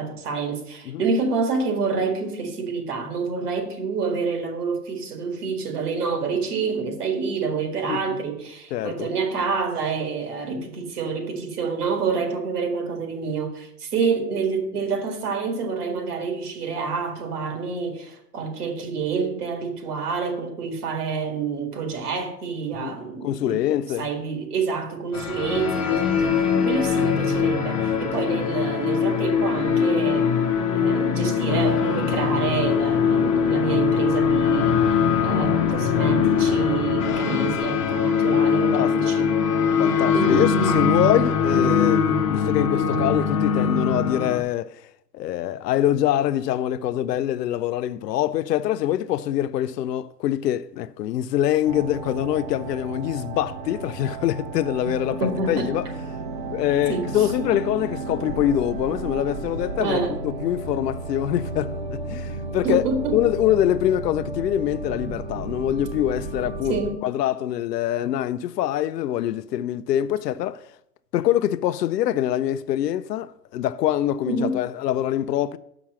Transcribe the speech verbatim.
data science. Mh-mh. L'unica cosa che vorrei più flessibilità, non vorrei più avere il lavoro fisso d'ufficio dalle nove alle cinque, che stai lì, lavori per Mh. altri, poi Certo. torni a casa e a ripetizione, ripetizione, no, vorrei proprio avere qualcosa di mio. Se nel nel data science vorrei magari riuscire a trovarmi qualche cliente abituale con cui fare, mhmm, progetti, Mh-mh. a mhmm, Consulenze. sai di esatto, consulenze, cose così. Quello sì, mi piacerebbe. E poi nel nel frattempo anche, ehm, gestire o comunque creare la la mia impresa di, ehm, cosmetici canesi, ecco, naturali, Fantastico, organici. fantastico. Io se se vuoi, ehm, visto che in questo caso tutti tendono a dire ehm, a elogiare diciamo le cose belle del lavorare in proprio, eccetera, se vuoi ti posso dire quali sono quelli che, ecco, in slang d quando noi chiam chiamiamo gli "sbatti" tra virgolette dell'avere la partita IVA, ehm, che Sì. sono sempre le cose che scopri poi dopo. A me se me l'avessero dette avrei Eh. avuto più informazioni per perché una d una delle prime cose che ti viene in mente è la libertà. Non voglio più essere appunto Sì. inquadrato nel nine to five, voglio gestirmi il tempo, eccetera. Per quello che ti posso dire è che nella mia esperienza, da quando ho cominciato Mh-mh. a a lavorare in proprio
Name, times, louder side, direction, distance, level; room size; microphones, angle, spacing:
voice 1, 0.0-23.6 24.0-30.5 30.7-39.3 40.1-40.8 55.2-55.7 56.9-57.1 59.8-60.2 62.6-63.2 66.7-67.0 74.3-74.6, right 5 dB, 70° right, 2.0 m, -27 dB
voice 2, 8.7-9.1 22.8-24.1 37.1-37.2 38.3-39.2 39.8-44.8 45.1-55.9 56.5-62.8 63.1-70.6 71.1-75.6, left 12 dB, 80° left, 0.6 m, -24 dB
sound 1, 25.1-44.4, left 6 dB, 20° left, 0.5 m, -22 dB
sound 2, 51.7-66.9, right 3 dB, 35° right, 0.4 m, -33 dB
6.0 x 5.8 x 6.0 m
hypercardioid pair, 150°, 48 cm